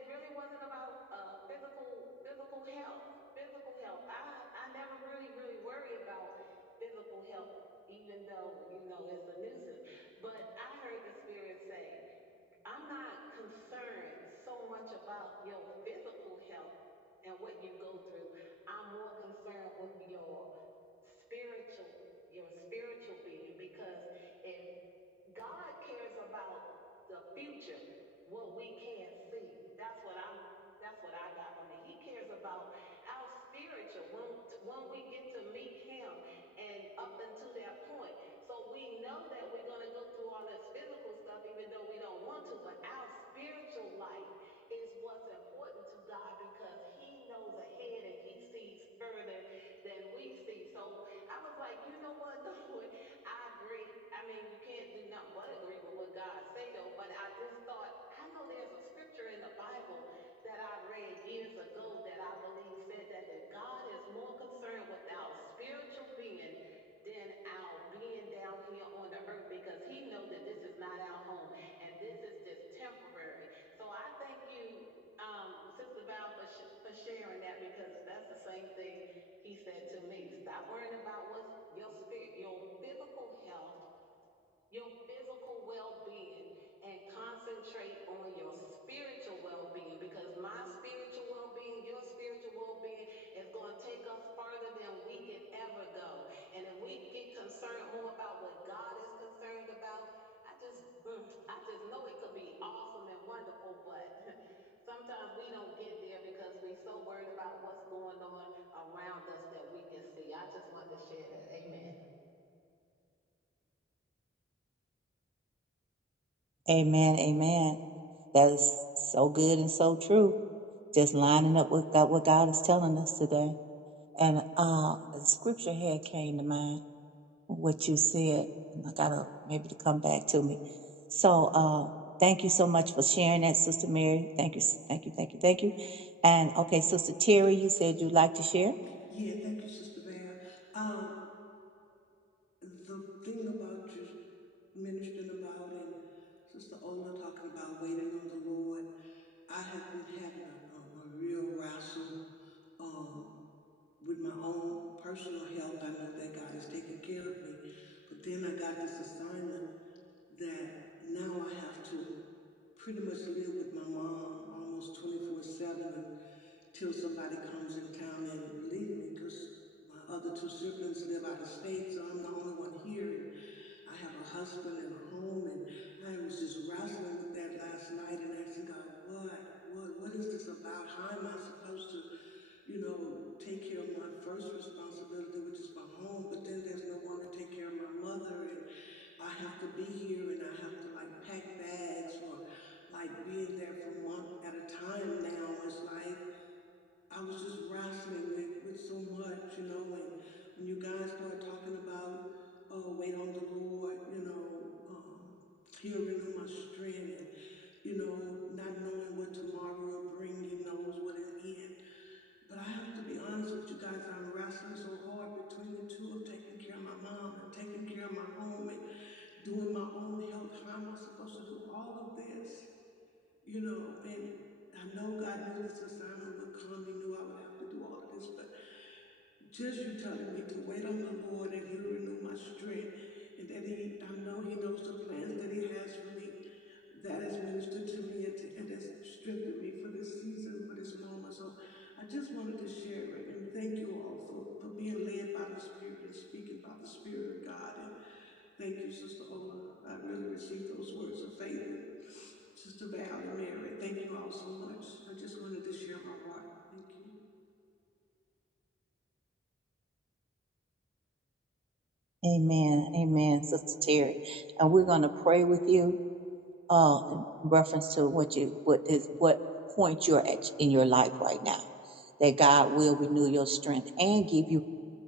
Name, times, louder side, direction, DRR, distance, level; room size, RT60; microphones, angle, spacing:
voice 1, 0.0-3.0 3.4-7.5 7.9-12.2 12.6-16.7 17.2-20.6 21.0-21.9 22.3-24.7 25.3-26.6 27.1-27.9 28.3-30.4 30.8-74.9 75.2-83.8 84.7-112.0, right 1 dB, 15° right, -4 dB, 7.0 m, -48 dB
voice 2, 116.7-117.8 118.3-118.7 119.1-120.3 120.9-123.5 124.1-126.8 127.5-128.5 128.7-130.6 131.1-131.9 132.2-138.7 262.2-266.0 266.7-269.4 269.8-271.6 272.2-274.6, right 2 dB, 35° right, 11 dB, 0.8 m, -27 dB
voice 3, 138.8-141.2 142.6-144.1 144.7-153.3 154.0-159.6 159.9-160.0 160.3-160.7 161.0-162.2 162.8-169.5 169.8-196.5 197.1-205.3 205.7-222.7 223.4-224.3 224.7-229.1 229.4-256.4 256.7-257.1, left 1 dB, 45° left, -3 dB, 4.2 m, -43 dB
26.0 x 23.5 x 8.0 m, 2.6 s
head